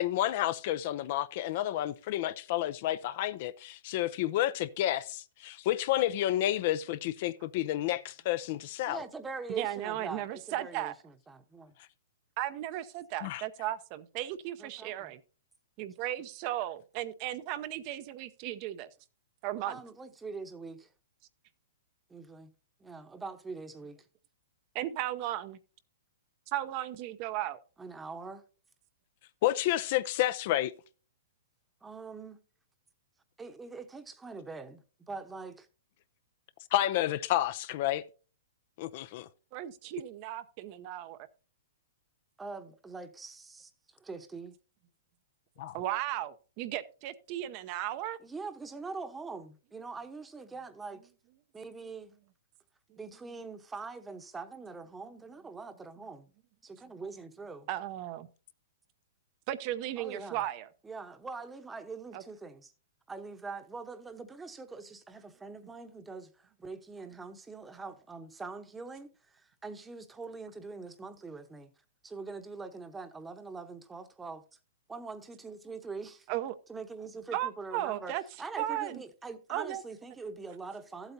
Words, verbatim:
and one house goes on the market, another one pretty much follows right behind it. So if you were to guess, which one of your neighbors would you think would be the next person to sell? Yeah, it's a variation. Yeah, no, I've never it's said that. that. Yeah. I've never said that. That's awesome. Thank you for no sharing. You brave soul. And and how many days a week do you do this? Or month? Um, like three days a week, usually. Yeah, about three days a week. And how long? How long do you go out? An hour. What's your success rate? Um, it, it, it takes quite a bit, but like time over task, right? Where's do you knock in an hour? Uh, like fifty. Wow, you get fifty in an hour? Yeah, because they're not all home. You know, I usually get like maybe between five and seven that are home. They're not a lot that are home, so you're kind of whizzing through. Oh, but you're leaving oh, your yeah. flyer. Yeah. Well, I leave. I, I leave okay. two things. I leave that. Well, the the, the Bella Circle is just. I have a friend of mine who does Reiki and hound seal, how um sound healing, and she was totally into doing this monthly with me. So we're gonna do like an event eleven eleven twelve twelve one one two two three three oh. to make it easy for oh, people to remember. That's and fun. I think it'd be. I honestly oh, think it would be a lot of fun.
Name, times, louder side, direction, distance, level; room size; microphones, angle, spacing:
voice 1, 0.0-9.0 13.2-13.4 29.4-30.7 36.7-38.0 38.8-39.3 45.6-45.8, left 13 dB, 50° left, 0.5 m, -30 dB
voice 2, 8.9-11.7 14.6-15.1 19.6-20.9 22.1-22.5 22.8-24.0 27.8-28.4 31.8-32.4 33.4-35.7 42.4-44.6 48.2-51.0 51.5-52.1 53.0-56.3 56.6-57.7 60.0-60.4 60.8-62.7 63.1-71.7 72.0-74.4 74.9-76.3 76.7-81.1, right 4 dB, 10° right, 1.0 m, -43 dB
voice 3, 9.5-10.9 12.4-15.2 15.8-18.9 19.4-19.8 24.7-25.6 26.5-27.6 39.5-41.2 45.7-48.2 50.9-51.0 57.7-58.3 59.5-60.7 62.1-62.2 76.3-76.6 77.3-79.0 79.5-79.8, right 13 dB, 40° right, 0.6 m, -35 dB
14.0 x 8.1 x 2.7 m
hypercardioid pair, 140°, 0 cm